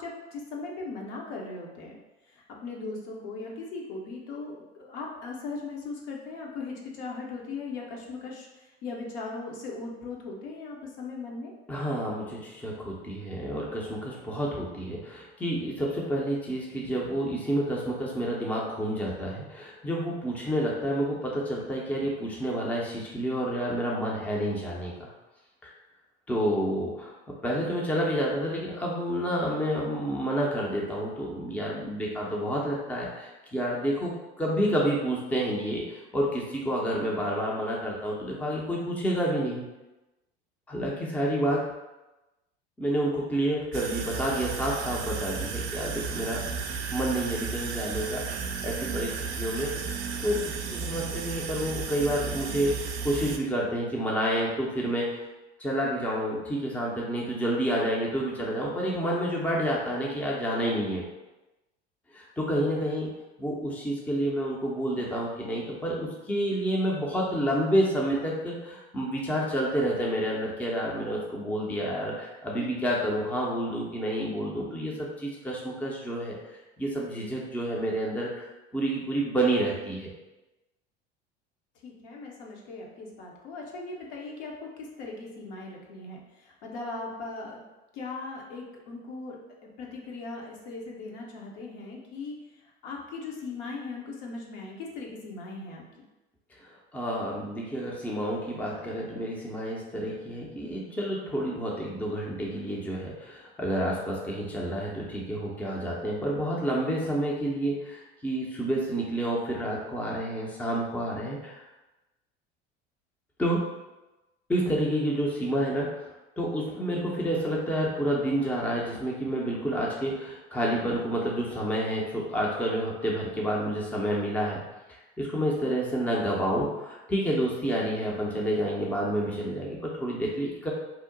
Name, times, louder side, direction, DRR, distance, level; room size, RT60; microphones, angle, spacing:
voice 1, 0.0-2.0 2.3-11.5 72.5-72.9 81.8-87.6 87.9-89.4 89.8-92.3 92.8-95.8, left 3 dB, 55° left, -1 dB, 0.8 m, -39 dB
voice 2, 11.7-25.1 25.6-25.7 26.3-39.6 40.7-41.7 42.8-46.4 46.9-48.3 48.6-55.2 55.6-61.0 62.1-63.1 63.4-76.3 76.8-78.4 78.7-80.1 96.6-111.6 113.4-113.7 114.5-124.6 124.9-130.7, equal, 5° left, -3 dB, 0.5 m, -29 dB
sound 1, 43.7-53.4, right 5 dB, 50° right, 0.4 m, -34 dB
2.8 x 2.1 x 3.8 m, 1.0 s
figure-of-eight pair, 70°, 33 cm